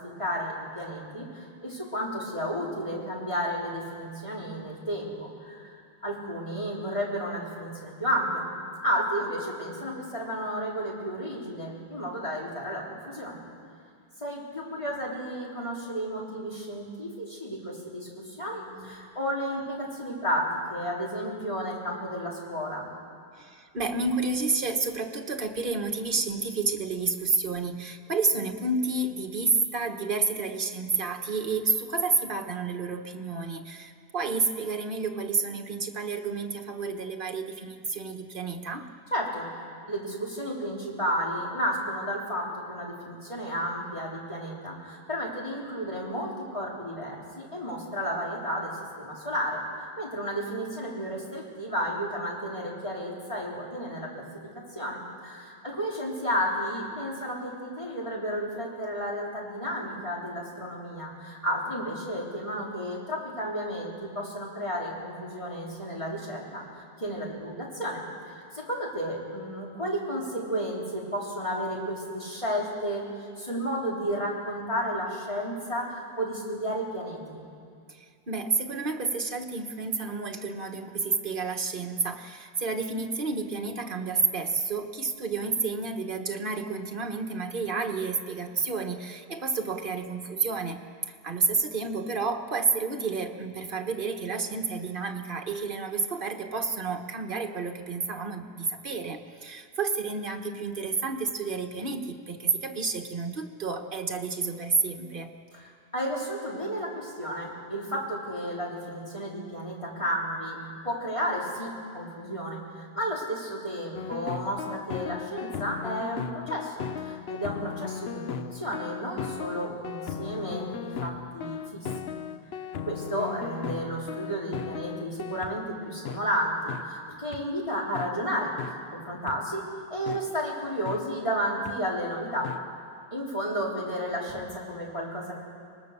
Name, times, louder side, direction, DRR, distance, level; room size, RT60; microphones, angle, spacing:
voice 1, 0.2-8.5 8.8-13.4 14.2-18.1 18.4-22.9 39.1-48.7 49.0-54.2 54.7-66.6 67.0-73.1 73.4-77.4 105.5-105.7 105.9-110.6 110.8-122.1 122.9-128.5 128.9-129.6 129.9-132.5 133.1-135.3, equal, 30° left, -4 dB, 4.1 m, -32 dB
voice 2, 23.3-38.9 77.9-90.8 91.1-105.3, right 4 dB, 50° right, 4 dB, 1.5 m, -30 dB
sound 1, 114.0-125.5 126.1-126.2 126.7-126.8 127.3-127.4 128.0-128.1 128.6-128.7 129.3-129.4 130.1-130.2 130.9-131.0 131.7-131.8 132.4-132.6, left 7 dB, 70° left, 1.0 m, -36 dB
24.0 x 19.5 x 6.8 m, 2.3 s
omnidirectional pair, 1.1 m